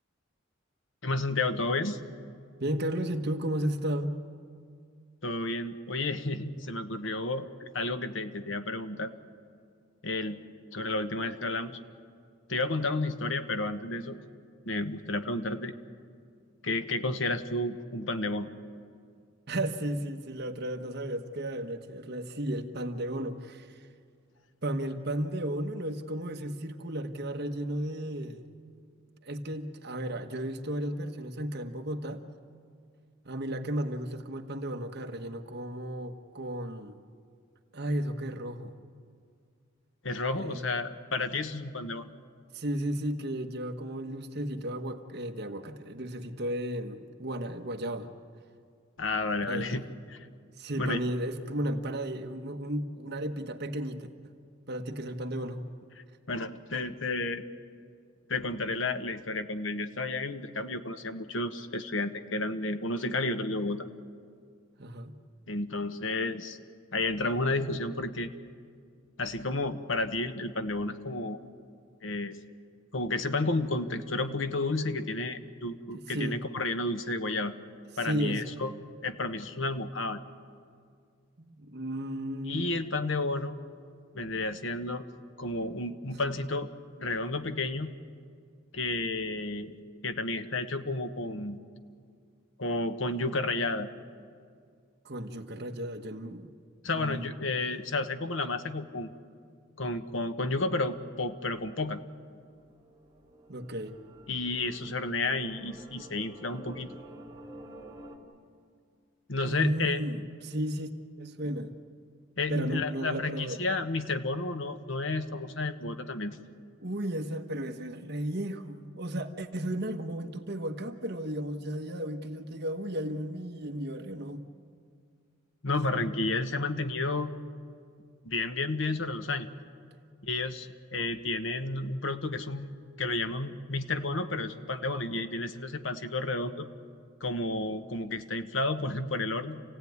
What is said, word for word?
¿Qué más, Santiago? ¿Todo bien? Bien, Carlos, ¿y tú cómo has estado? ¿Todo bien? Oye, se me ocurrió algo que te, que te iba a preguntar el, sobre la última vez que hablamos. Te iba a contar una historia, pero antes de eso, me gustaría preguntarte, ¿qué, qué consideras tú un pan de bono? Ah, sí, sí, sí, la otra vez nos habías quedado en una charla. Sí, el pan de bono. Para mí el pan de bono no es como ese circular que va relleno de... Es que, a ver, a- yo he visto varias versiones acá en Bogotá. A mí la que más me gusta es como el pan de bono que va relleno como con... Ay, eso que es rojo. ¿Es rojo? O Eh, sea, para ti eso es un pan de bono. sí, sí, sí, que lleva como un dulcecito de, agua, eh, de aguacate, dulcecito de guana, guayaba. Ah, vale, vale. Ay, sí, Bueno, para mí es como una empanada, un- un- una arepita pequeñita. Para ti, que es el pan de bono? bueno, te, te, te contaré la, la historia. Cuando yo estaba allá en el intercambio, yo conocía a muchos estudiantes que eran de, unos de Cali y otros de Bogotá. Ajá. Entonces, ahí entramos en una discusión porque así como para ti el, el pan de bono es como, eh, como que ese pan con, con textura un poquito dulce y que tiene, du- du- que tiene Sí, como relleno dulce de guayaba. Para sí, mí eso. eso, eh, para mí eso es una almojábana. Y el Mm, pan de bono vendría siendo como un, un pancito redondo pequeño que, que también está hecho como con, con, con yuca rallada. con yuca rallada, yo n- O sea, bueno, yu- mm, eh, se hace como la masa con, con, con, con- con yuca, pero, po- pero con poca. ok. Y eso se hornea y, y- y se infla un poquito. No sé, eh, Ah, sí, sí, me suena, eh, pero no, la, no la la he probado. franquicia míster Bono no, no es famosa en Bogotá también. Uy, esa, pero eso es re viejo. O sea, eso en algún momento pegó acá, pero digamos ya a día de hoy que yo te diga, uy, hay uno en mi, en mi barrio, no. No, Barranquilla se ha mantenido bien, bien, bien sobre los años. Y ellos eh, tienen un producto que es un, que lo llaman míster Bono, pero es un pan de bono y viene siendo ese pancito redondo como, como que está inflado por, por el horno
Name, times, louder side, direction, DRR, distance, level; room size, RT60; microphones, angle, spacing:
voice 1, 1.0-2.0 5.2-9.1 10.0-10.4 10.7-11.8 12.5-14.2 14.7-15.7 16.6-18.5 40.0-42.1 49.0-49.8 50.1-50.3 50.8-51.0 56.3-57.4 58.3-63.8 65.5-66.6 66.9-68.3 69.2-71.4 72.0-72.4 72.9-77.5 78.0-78.7 79.0-80.2 82.5-83.6 84.1-85.0 85.4-86.7 87.0-87.9 88.7-89.7 90.0-91.6 92.6-93.9 96.8-99.1 99.8-102.0 104.3-106.9 109.3-110.0 112.4-116.4 125.6-127.4 128.2-129.5 130.2-132.7 133.0-136.7 137.2-139.6, left 2 dB, 65° left, 9 dB, 1.2 m, -31 dB
voice 2, 2.6-4.2 19.5-23.9 24.6-28.4 29.2-32.2 33.2-37.0 37.7-38.7 40.3-40.6 42.5-48.1 49.4-49.8 50.6-54.1 54.7-55.6 64.8-65.2 75.9-76.4 78.0-78.6 81.4-82.8 95.0-96.5 96.9-97.3 103.5-104.0 109.4-110.9 111.2-111.7 112.5-113.6 116.8-124.4, right 1 dB, 55° right, 5 dB, 1.4 m, -34 dB
sound 1, 102.3-108.2, right 1 dB, 20° right, 3.1 m, -50 dB
28.5 x 16.5 x 9.6 m, 2.2 s
head